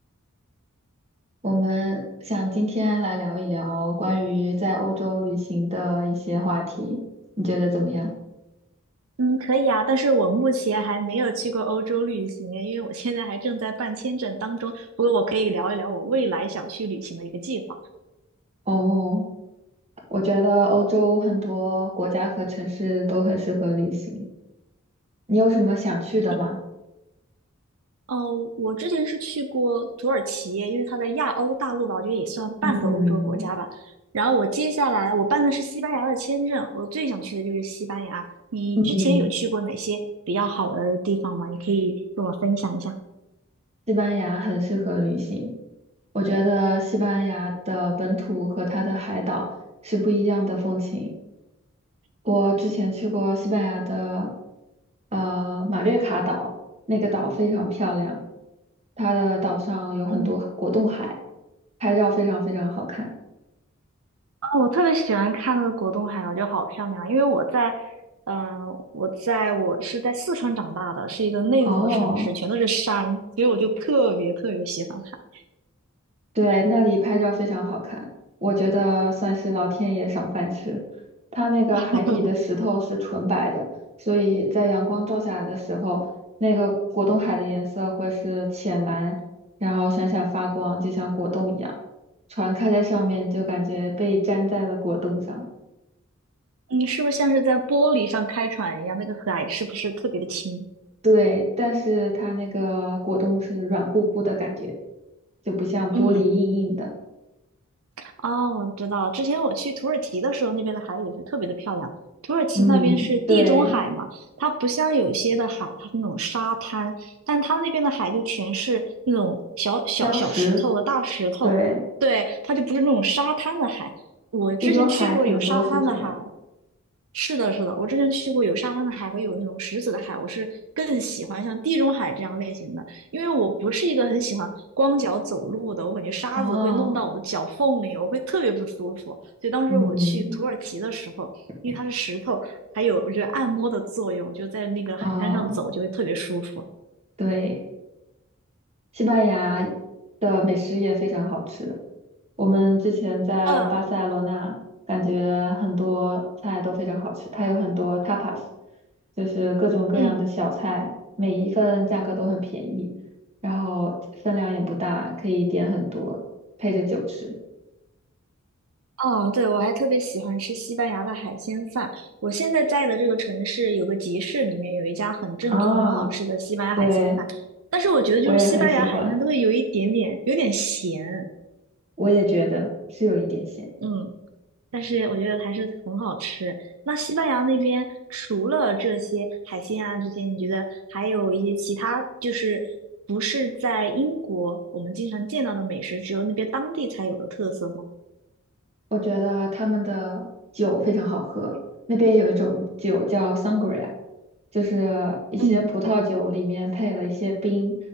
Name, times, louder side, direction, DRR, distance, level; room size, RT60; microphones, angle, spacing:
voice 1, 1.4-7.0 7.4-8.1 18.7-19.2 20.1-24.2 25.3-26.6 32.6-33.5 38.8-39.3 43.9-45.5 46.1-49.5 49.8-51.1 52.2-54.3 55.1-56.5 56.9-58.2 59.0-61.1 61.8-63.1 71.6-72.3 76.3-78.0 78.4-80.8 81.3-83.7 84.0-86.0 86.4-89.1 89.6-91.7 92.4-95.4 101.0-104.7 105.4-106.9 112.5-113.8 120.0-120.6 121.4-121.8 124.6-126.0 136.4-136.9 139.7-140.4 145.0-145.6 147.2-147.6 148.9-149.7 150.2-151.7 152.4-154.5 154.9-158.4 159.2-160.9 161.2-162.9 163.4-164.0 164.2-166.2 166.6-167.3 175.5-176.1 176.8-177.2 178.3-179.1 182.0-183.6 198.9-200.2 200.5-201.6 201.9-203.9 204.5-207.7, equal, 30° right, 1 dB, 1.5 m, -23 dB
voice 2, 9.2-17.6 28.1-33.7 34.1-38.3 38.5-42.9 60.1-60.3 64.4-67.9 68.3-75.4 81.7-82.2 96.7-100.6 105.9-106.3 108.2-111.9 112.2-121.5 122.0-123.9 124.3-126.2 127.1-130.5 130.8-139.2 139.4-141.3 141.6-146.7 153.5-153.7 159.9-160.2 169.0-177.2 177.7-181.3 183.8-184.1 184.7-186.5 186.9-192.7 193.1-197.8 205.4-205.6, right 3 dB, 80° right, 7 dB, 0.6 m, -25 dB
8.8 x 6.0 x 3.8 m, 0.97 s
head